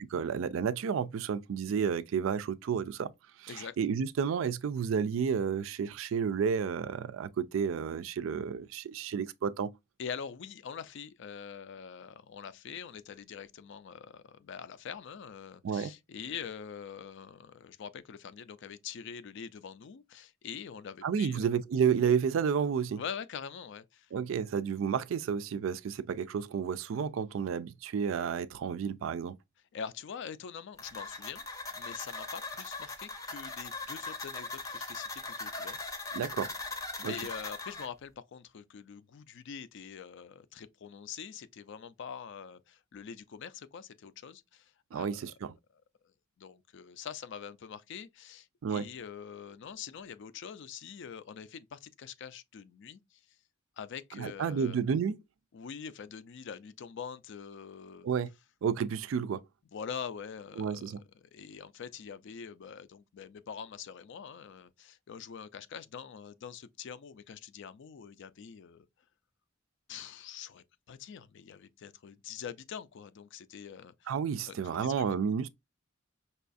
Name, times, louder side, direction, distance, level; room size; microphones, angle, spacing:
voice 1, 0.1-3.1 3.4-9.7 15.6-15.9 21.0-23.0 24.1-29.4 36.1-36.5 37.0-37.1 44.9-45.5 48.6-48.8 54.1-55.2 58.0-58.3 58.6-59.4 60.6-61.0 74.1-75.5, right 7 dB, 70° right, 0.3 m, -31 dB
voice 2, 10.0-21.5 23.0-24.1 29.7-31.5 31.7-35.8 37.0-45.2 46.0-53.4 53.8-54.8 55.5-58.1 59.7-68.9 69.9-74.1 74.5-75.1, left 7 dB, 60° left, 0.4 m, -44 dB
sound 1, 30.8-37.9, left 3 dB, 15° left, 0.6 m, -40 dB
5.4 x 2.3 x 2.5 m
head